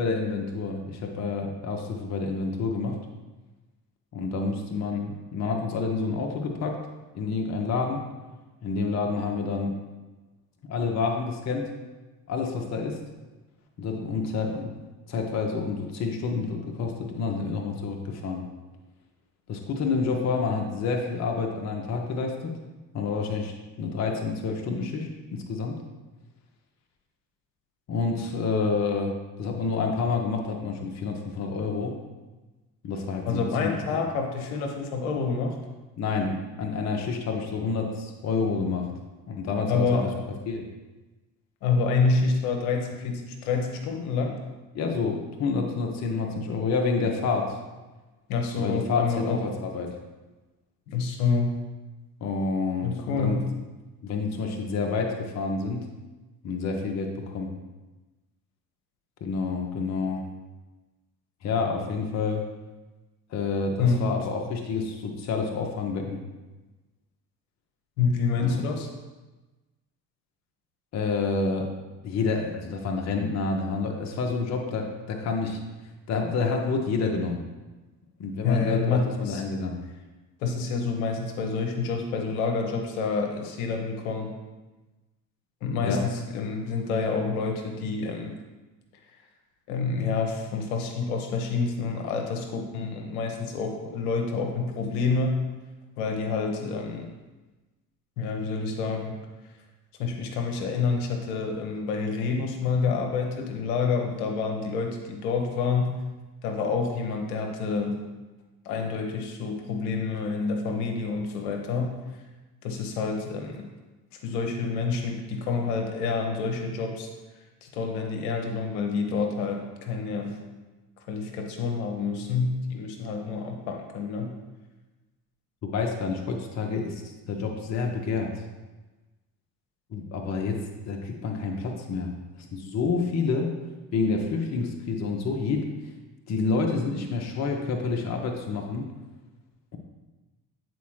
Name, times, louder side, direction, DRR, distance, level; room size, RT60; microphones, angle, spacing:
voice 1, 0.0-3.0 4.1-6.8 7.1-8.0 8.6-9.8 10.6-11.7 12.3-13.0 13.8-14.7 15.1-18.4 19.5-22.5 22.9-23.5 23.8-25.8 27.9-32.0 32.8-34.0 36.0-38.9 39.3-40.1 40.5-40.7 44.7-47.6 48.5-49.9 52.2-53.4 54.0-55.9 56.4-57.5 59.2-60.2 61.4-62.4 63.3-66.2 68.3-68.6 70.9-71.7 72.0-75.6 76.1-77.4 78.2-79.8 85.8-86.1 125.6-127.0 127.3-128.3 129.9-132.1 132.5-133.5 133.9-135.7 136.3-138.9, left 4 dB, 35° left, 2 dB, 0.9 m, -28 dB
voice 2, 33.2-35.5 39.7-40.1 41.6-44.4 48.3-49.5 50.9-51.6 52.8-53.4 63.8-64.1 68.0-68.9 78.4-79.4 80.4-84.3 85.6-88.3 89.7-95.5 96.0-97.1 98.2-99.1 100.0-105.9 106.4-108.0 108.6-111.9 112.6-113.6 114.2-117.1 117.6-120.3 121.1-124.3, left 4 dB, 60° left, 2 dB, 1.0 m, -28 dB
8.1 x 4.2 x 3.1 m, 1.2 s
figure-of-eight pair, 55°, 50 cm